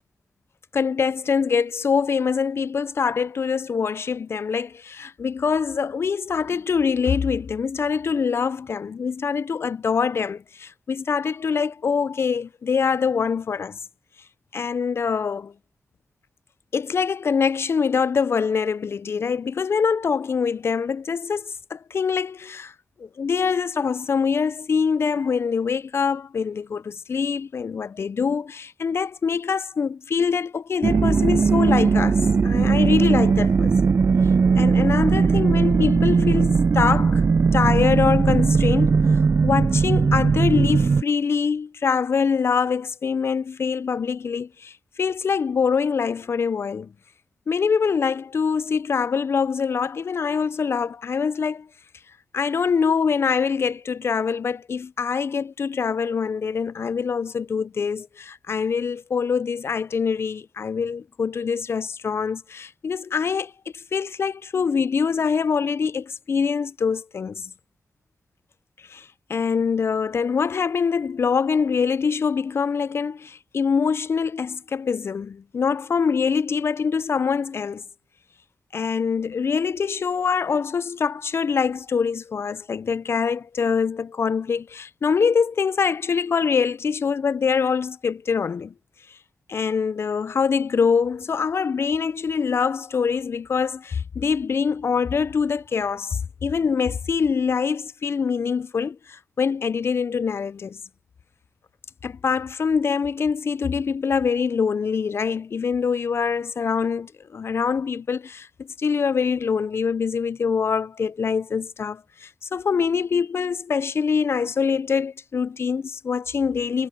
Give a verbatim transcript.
contestants get so famous and people started to just worship them, like, because we started to relate with them, we started to love them, we started to adore them, we started to like, oh, okay, they are the one for us. And uh, it's like a connection without the vulnerability, right? Because we're not talking with them, but just a, a thing like they are just awesome. We are seeing them when they wake up, when they go to sleep, and what they do, and that's make us feel that okay, that person is so like us. I, I really like that person. And another thing, when people feel stuck, tired, or constrained, watching other live freely, travel, love, experiment, fail publicly feels like borrowing life for a while. Many people like to see travel blogs a lot. Even I also love. I was like, I don't know when I will get to travel, but if I get to travel one day, then I will also do this. I will follow this itinerary. I will go to these restaurants because I it feels like through videos I have already experienced those things. And uh, then what happened that blog and reality show become like an emotional escapism, not from reality but into someone else. And reality show are also structured like stories for us, like the characters, the conflict. Normally these things are actually called reality shows, but they are all scripted only. And uh, how they grow, so our brain actually loves stories because they bring order to the chaos. Even messy lives feel meaningful when edited into narratives. Apart from them, we can see today people are very lonely, right? Even though you are surround around people, but still you are very lonely, you are busy with your work deadlines and stuff. So for many people, especially in isolated routines, watching daily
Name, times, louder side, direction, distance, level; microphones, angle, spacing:
voice 1, 0.7-13.8 14.5-15.5 16.7-22.7 23.0-33.8 34.6-37.2 37.5-39.0 39.4-46.9 47.5-51.7 52.3-67.5 68.9-77.8 78.7-88.7 89.5-100.8 102.0-116.9, left 6 dB, 60° left, 0.5 m, -24 dB
sound 1, 30.8-41.0, right 5 dB, 50° right, 0.4 m, -19 dB
supercardioid pair, 45°, 5 cm